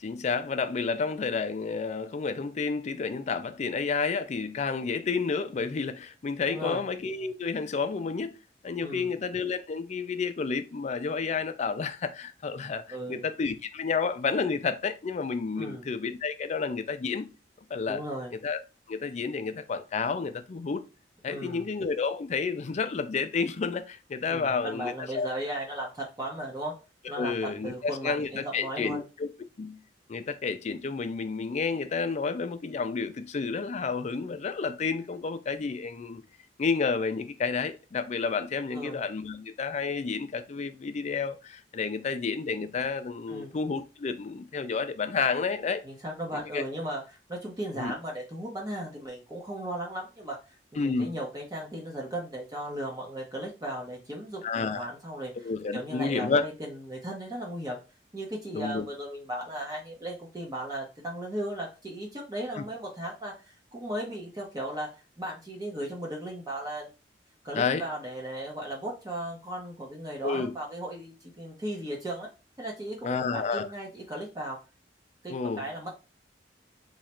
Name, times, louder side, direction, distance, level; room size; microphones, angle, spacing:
voice 1, 0.0-17.3 17.7-18.0 18.4-18.6 18.9-20.8 21.2-25.3 27.2-29.3 29.6-29.8 30.1-36.2 36.6-45.8 46.3-46.6 47.8-47.9 50.8-51.2 54.4-54.9 55.4-56.4 58.5-58.8 62.6-62.7 67.5-67.8 70.2-70.5 73.0-73.7 75.3-75.7, left 5 dB, 40° left, 0.4 m, -30 dB
voice 2, 6.5-6.8 8.8-9.1 12.9-13.3 15.6-15.9 17.9-18.3 21.3-21.6 24.3-26.7 27.1-29.0 38.7-39.0 43.3-43.5 45.8-47.0 47.3-50.4 50.7-57.8 58.1-64.9 65.2-66.9 67.4-72.3 72.6-74.6 75.2-75.9, right 1 dB, 20° right, 0.8 m, -36 dB
3.1 x 2.4 x 4.2 m
head